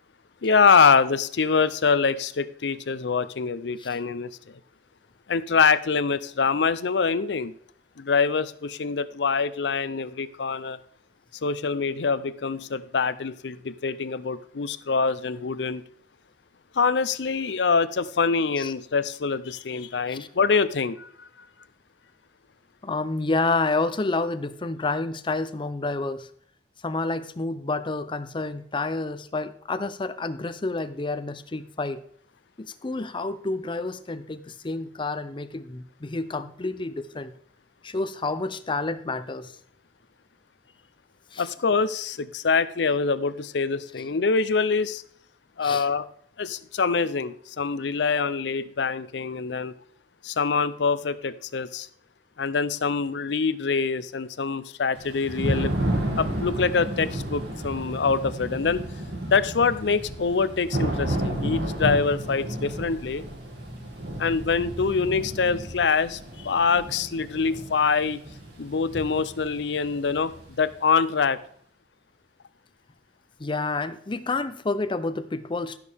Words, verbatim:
Yeah, the stewards are like strict teachers watching every tiny mistake. And track limits, drama is never ending. Drivers pushing that white line in every corner. Social media becomes a battlefield debating about who's crossed and who didn't. Honestly, uh, it's a funny and stressful at the same time. What do you think? Um, yeah, I also love the different driving styles among drivers. Some are like smooth butter, conserving tires, while others are aggressive like they are in a street fight. It's cool how two drivers can take the same car and make it behave completely different. Shows how much talent matters. Of course, exactly. I was about to say this thing. Individual is, uh, it's, it's amazing. Some rely on late banking, and then some on perfect exits, and then some read race, and some strategy real up look like a textbook from out of it. And then that's what makes overtakes interesting. Each driver fights differently, and when two unique styles clash, sparks literally fight both emotionally and you know that on track. Yeah, and we can't forget about the pitfalls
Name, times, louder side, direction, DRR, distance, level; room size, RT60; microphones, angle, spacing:
voice 1, 0.4-4.3 5.3-7.5 8.0-10.8 11.4-15.8 16.8-21.3 41.4-45.0 45.6-46.1 46.4-49.7 50.2-51.9 52.4-55.8 56.2-58.8 59.3-63.2 64.2-68.2 68.6-71.4, left 5 dB, 70° left, 15 dB, 0.6 m, -24 dB
voice 2, 22.8-26.3 26.8-32.0 32.6-37.3 37.8-39.5 41.3-41.5 45.6-45.9 73.4-75.8, left 3 dB, 30° left, 11 dB, 0.6 m, -29 dB
Thunder / Rain, 55.0-70.7, right 1 dB, 70° right, 2.5 m, -32 dB
15.5 x 6.5 x 3.5 m, 0.62 s
head